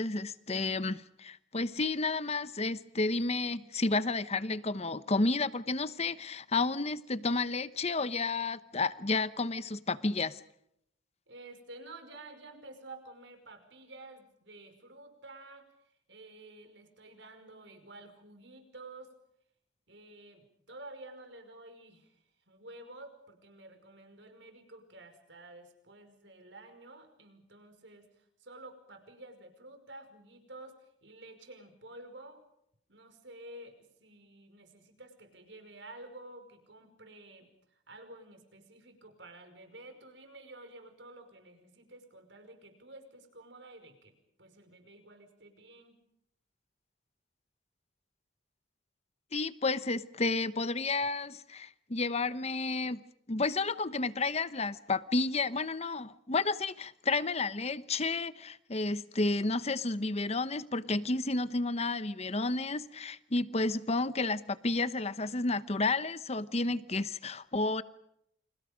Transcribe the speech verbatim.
Este, pues sí, nada más, este, dime si vas a dejarle como comida, porque no sé, aún este toma leche o ya, ah, ya come sus papillas. Este, no, ya, ya empezó a comer papillas de fruta, eh, le estoy dando igual juguitos, eh, todavía no le doy huevos porque me recomendó el médico que hasta después del año, entonces solo papillas de fruta, juguitos y leche en polvo. No sé si necesitas que te lleve algo, que compre algo en específico para el bebé. Tú dime, yo llevo todo lo que necesites con tal de que tú estés cómoda y de que pues el bebé igual esté bien. Sí, pues este, podrías llevarme, pues solo con que me traigas las papillas, bueno, no, bueno, sí, tráeme la leche, este, no sé, sus biberones, porque aquí sí no tengo nada de biberones, y pues supongo que las papillas se las haces naturales o tiene que, s- o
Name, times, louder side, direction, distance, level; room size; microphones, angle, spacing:
voice 1, 0.0-10.4 49.3-53.0 53.3-67.8, left 3 dB, 35° left, 1.0 m, -31 dB
voice 2, 11.3-19.1 19.9-32.4 32.9-46.0, right 2 dB, 65° right, 5.4 m, -51 dB
29.5 x 27.5 x 5.2 m
head